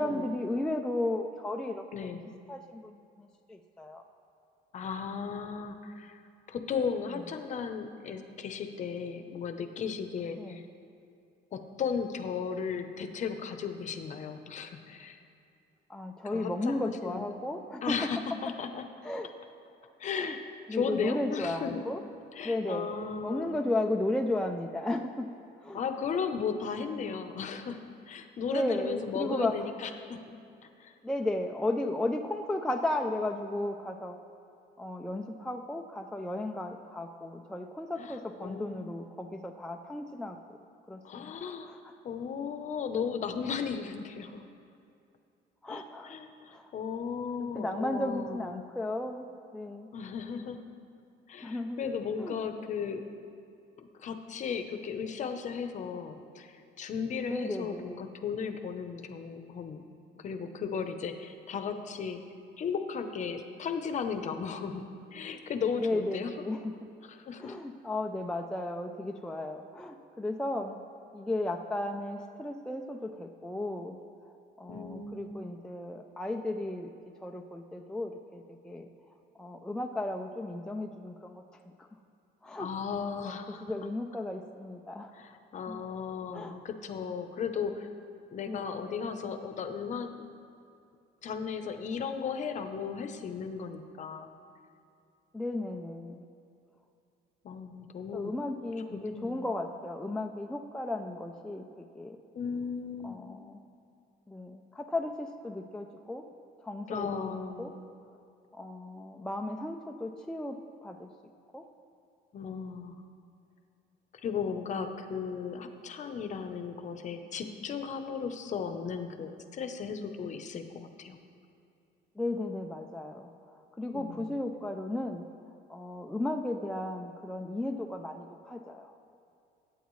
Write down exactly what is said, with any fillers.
사람들이 의외로 결이 이렇게 네. 비슷하신 분일 수도 있어요. 아. 보통 네. 합창단에 계실 때 뭔가 느끼시기에 네. 어떤 결을 대체로 가지고 계신가요? 아 그 저희 먹는 거 합창하시는 좋아하고 그리고 좋은데요? 노래 좋아하고 네네. 먹는 거 아. 좋아하고 노래 좋아합니다. 아 그럼 뭐 다 했네요. 노래 네. 들으면서 그리고 먹으면 막 되니까. 네네. "어디 어디 콩쿨 가자." 이래 가지고 가서 어 연습하고 가서 여행 가 가고 저희 콘서트에서 번 돈으로 어. 거기서 다 탕진하고 그렇습니다. 어 너무 낭만 있는데요. 어. 그렇게 낭만적이진 와. 않고요. 네. 그래도 뭔가 그 같이 그렇게 으쌰으쌰해서 준비를 해서 네네네. 뭔가 돈을 버는 경험 그리고 그걸 이제 다 같이 행복하게 탕진하는 경험 그게 너무 좋은데요? 네네네. 어 네 맞아요. 되게 좋아요. 그래서 이게 약간의 스트레스 해소도 되고 어 그리고 음. 인제 아이들이 이렇게 저를 볼 때도 이렇게 되게 어 음악가라고 좀 인정해 주는 그런 것도 있고 그래서 아. 부수적인 효과가 있습니다. 아 그쵸. 그래도 내가 네. 어디 가서 "어 나 음악 장르에서 이런 거 해."라고 할 수 있는 거니까. 네네네. 아 그 너무 음악이 되게 좋은 것 좋네요. 같아요. 음악의 효과라는 것이 되게 음. 어 네 카타르시스도 느껴지고 정서에도 좋고 아. 어 마음의 상처도 치유받을 수 있고 아. 그리고 뭔가 그 합창이라는 것에 집중함으로써 얻는 그 스트레스 해소도 있을 것 같아요. 네네네. 맞아요. 그리고 부수 음. 효과로는 어 음악에 대한 그런 이해도가 많이 높아져요.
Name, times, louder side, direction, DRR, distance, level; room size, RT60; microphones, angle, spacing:
voice 1, 0.0-1.9 2.5-4.0 7.1-7.2 10.4-10.6 15.9-18.0 19.0-19.3 20.2-20.3 20.7-22.0 22.4-22.9 23.2-25.3 25.6-25.8 28.4-29.7 31.0-34.2 34.8-40.6 40.9-41.3 41.7-41.8 45.6-46.1 46.5-46.7 47.6-49.3 49.5-49.9 51.4-52.3 57.3-58.1 65.8-66.7 67.4-70.8 71.1-74.0 74.6-76.9 77.2-78.9 79.4-81.4 82.4-82.7 83.2-85.1 85.7-85.8 86.3-86.5 88.5-88.8 95.3-96.3 98.1-101.7 101.9-102.2 103.0-103.7 104.3-106.2 106.6-107.2 107.6-107.7 108.5-110.6 110.8-111.1 111.5-111.6 122.2-125.3 125.7-128.9, left 1 dB, 5° left, 3 dB, 0.3 m, -34 dB
voice 2, 1.9-2.2 4.7-6.2 6.5-10.7 11.5-15.2 16.3-17.3 17.8-18.9 20.0-20.4 20.7-21.9 22.4-23.6 25.7-30.2 30.8-30.9 38.0-38.9 41.0-41.7 42.0-44.4 45.7-48.6 49.9-50.6 51.3-53.0 53.8-59.8 60.2-62.2 62.6-64.8 65.1-66.3 67.0-67.6 74.7-75.4 82.6-83.7 85.1-87.9 88.3-90.1 91.2-94.3 97.4-98.3 98.9-99.5 102.3-103.2 106.9-107.7 112.3-113.0 114.2-121.2 123.9-124.4, left 6 dB, 40° left, 7 dB, 0.8 m, -36 dB
22.5 x 9.1 x 3.1 m, 2.5 s
cardioid pair, 170°, 20 cm